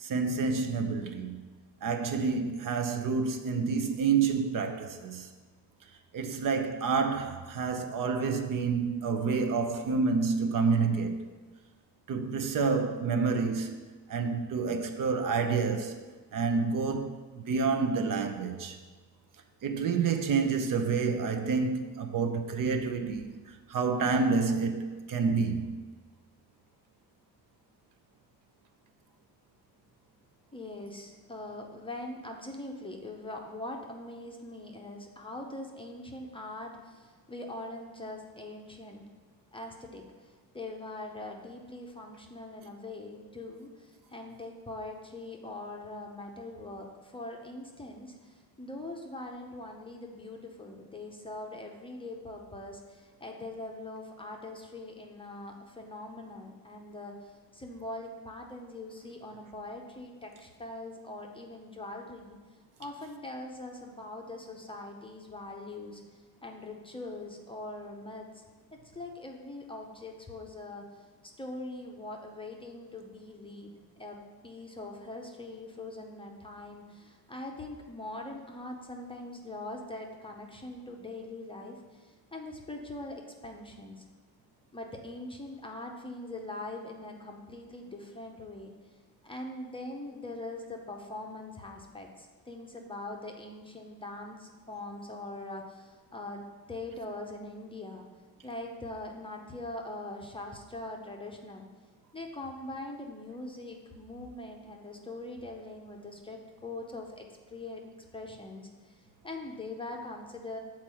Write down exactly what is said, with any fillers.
sensationality actually has roots in these ancient practices. It's like art has always been a way of humans to communicate, to preserve memories, and to explore ideas and go beyond the language. It really changes the way I think about creativity, how timeless it can be. Yes, uh, when absolutely. Wha- What amazed me is how this ancient art we aren't just ancient aesthetic. They were uh, deeply functional in a way too, and take poetry or uh, metal work. For instance, those weren't only the beautiful; they served everyday purpose at the level of artistry in a phenomenal and the symbolic patterns you see on a poetry, textiles, or even jewelry often tells us about the society's values and rituals or myths. It's like every object was a story wa- waiting to be read, a piece of history frozen in a time. I think modern art sometimes lost that connection to daily life and the spiritual expansions. But the ancient art feels alive in a completely different way. And then there is the performance aspects, things about the ancient dance forms or uh, uh, theaters in India, like the Natya uh, Shastra traditional. They combined music, movement, and the storytelling with the strict codes of expre- expressions, and they were considered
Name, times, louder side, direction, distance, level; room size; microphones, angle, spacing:
voice 1, 0.0-1.4 1.8-5.3 6.1-11.2 12.1-16.0 16.3-18.8 19.6-25.8, right 5 dB, 50° right, 0.7 m, -29 dB
voice 2, 30.5-39.0 39.5-40.0 40.5-62.4 62.8-66.0 66.4-68.4 68.9-70.8 71.4-84.0 84.7-88.7 89.2-98.1 98.4-101.6 102.1-107.8 108.1-108.9 109.2-110.6, left 2 dB, 15° left, 0.6 m, -42 dB
7.3 x 4.4 x 6.2 m
cardioid pair, 150°, 40 cm